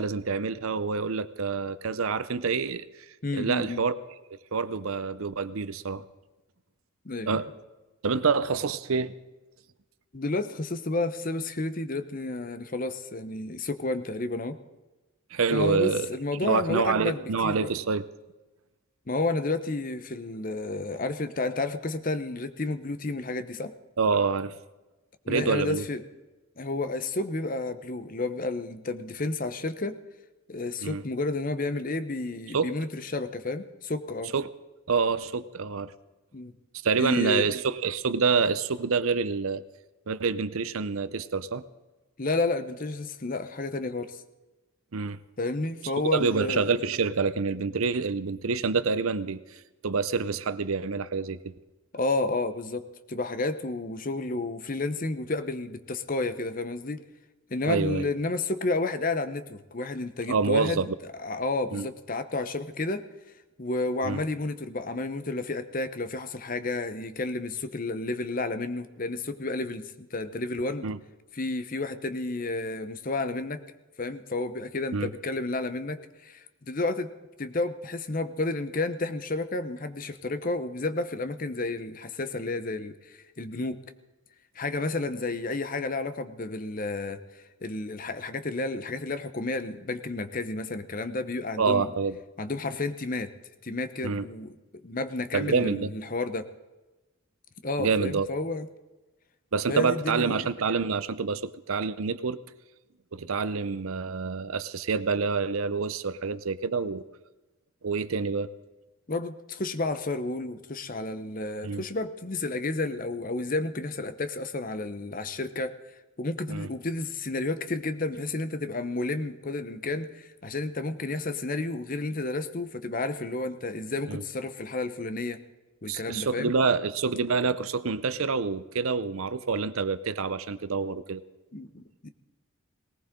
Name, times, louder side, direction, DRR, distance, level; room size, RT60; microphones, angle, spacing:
voice 1, 0.0-2.9 3.3-3.9 4.5-6.0 7.3-7.4 8.0-9.1 15.3-16.1 16.4-18.0 24.0-24.5 25.3-25.9 30.8-31.0 32.5-32.7 34.3-34.5 34.9-35.9 36.8-39.6 40.1-41.6 44.9-45.2 46.1-51.5 57.7-58.1 60.3-60.9 61.7-61.9 64.0-64.2 70.8-71.0 74.9-75.1 91.6-92.2 94.0-94.2 95.3-95.9 97.8-98.3 99.5-102.4 103.1-107.0 107.8-108.5 111.6-111.8 116.5-116.7 124.1-124.2 125.9-131.2, right 5 dB, 80° right, 14 dB, 0.7 m, -27 dB
voice 2, 3.2-3.8 7.0-7.4 10.1-14.6 15.5-17.7 19.1-23.7 25.2-26.0 26.6-30.0 30.5-34.3 36.3-36.5 37.0-37.5 42.2-44.2 45.4-46.7 51.9-57.0 57.5-60.9 61.2-63.0 63.6-70.9 71.3-73.6 74.0-77.1 77.4-83.8 84.5-87.2 87.6-91.9 92.4-93.3 93.6-96.5 97.6-98.7 99.7-100.5 109.1-115.7 116.2-125.4 125.8-126.5 131.5-132.1, left 2 dB, 40° left, 11 dB, 0.8 m, -31 dB
19.5 x 18.5 x 3.8 m, 1.1 s
head